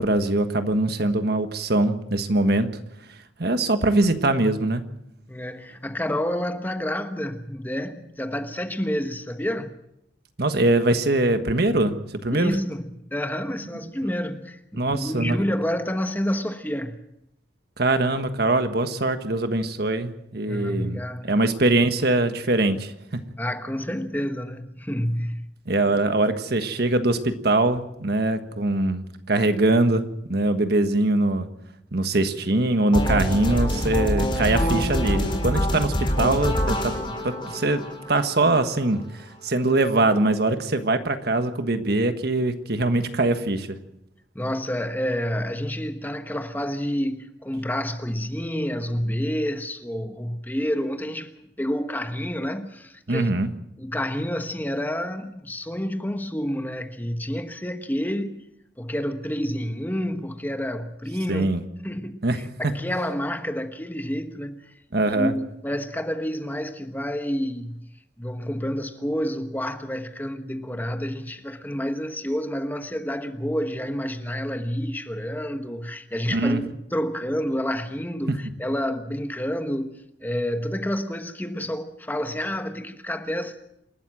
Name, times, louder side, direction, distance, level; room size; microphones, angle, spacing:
voice 1, 0.0-2.7 3.4-4.8 10.4-12.0 12.2-12.5 14.8-15.4 17.8-22.9 25.7-31.5 31.9-36.9 37.2-43.7 53.1-53.5 61.3-61.6 62.2-62.4 64.9-65.3 76.3-76.6, right 2 dB, 60° right, 1.5 m, -22 dB
voice 2, 5.3-9.8 12.3-17.0 20.4-21.4 23.4-25.5 44.3-51.3 51.6-53.3 53.8-58.3 58.8-61.5 61.8-64.8 65.1-67.9 68.2-80.0 80.2-83.7, equal, 10° left, 1.2 m, -29 dB
sound 1, 32.9-38.9, equal, 25° left, 4.0 m, -25 dB
27.5 x 13.0 x 7.5 m
head